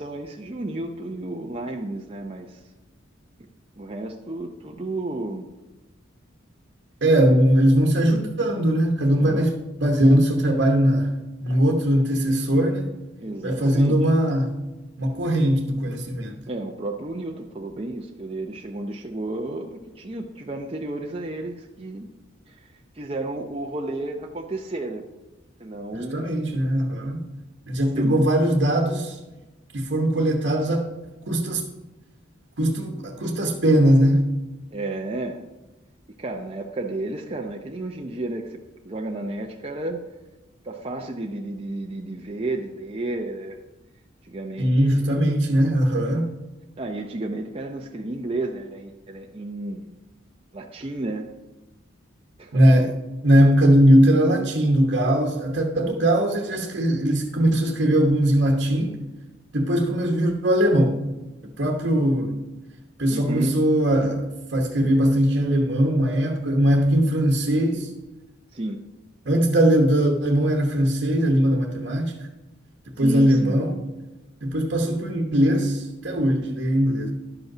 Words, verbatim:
Então aí seja o Newton e o Leibniz, né? Mas o resto, tudo. É, eles vão se ajudando, né? Cada um vai baseando o seu trabalho na, no outro antecessor, né? Vai fazendo Exatamente. uma, uma corrente do conhecimento. É, o próprio Newton falou bem isso, que ele chegou onde chegou, tinha, tiveram anteriores a eles que fizeram o rolê acontecer, né? Senão, Justamente, né? Aham. Ele já pegou vários dados que foram coletados a custas, custo, a custas penas, né? é. E, cara, na época deles, cara, não é que nem hoje em dia, né? Que você joga na net, cara, tá fácil de, de, de, de, de ver, de ler. E Antigamente. justamente, né? Aham. Ah, e antigamente o cara não escrevia em inglês, né? Era em, era em latim, né? Na, na época do Newton era latim, do Gauss, até até do Gauss ele, já escre- ele começou a escrever alguns em latim, depois começou a vir para o alemão. O próprio pessoal Uhum. começou a, a escrever bastante em alemão, uma época, uma época em francês. Sim, Antes da, ale- do alemão era francês, a língua da matemática, depois sim, sim. alemão, depois passou para o inglês, até hoje, né, inglês.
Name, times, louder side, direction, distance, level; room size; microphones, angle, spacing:
voice 1, 0.0-2.6 3.8-5.5 9.2-9.4 13.2-14.0 16.4-22.1 22.5-25.0 25.6-26.3 28.0-28.2 34.7-35.5 36.2-38.6 38.8-40.0 40.6-43.6 44.2-45.1 46.8-49.9 50.5-51.3 52.4-52.6 63.1-63.6 68.5-68.8 73.0-73.6, right 2 dB, 30° right, 0.6 m, -32 dB
voice 2, 7.0-11.1 11.4-12.9 13.4-14.6 15.0-16.4 25.9-27.2 27.7-29.2 29.7-30.9 31.3-31.7 32.6-34.3 44.6-46.3 52.5-52.9 53.2-59.0 59.5-61.0 61.4-62.4 63.0-64.3 64.5-67.9 69.2-72.1 73.0-73.8 74.4-77.1, equal, 55° right, 1.1 m, -20 dB
11.5 x 5.3 x 6.0 m
head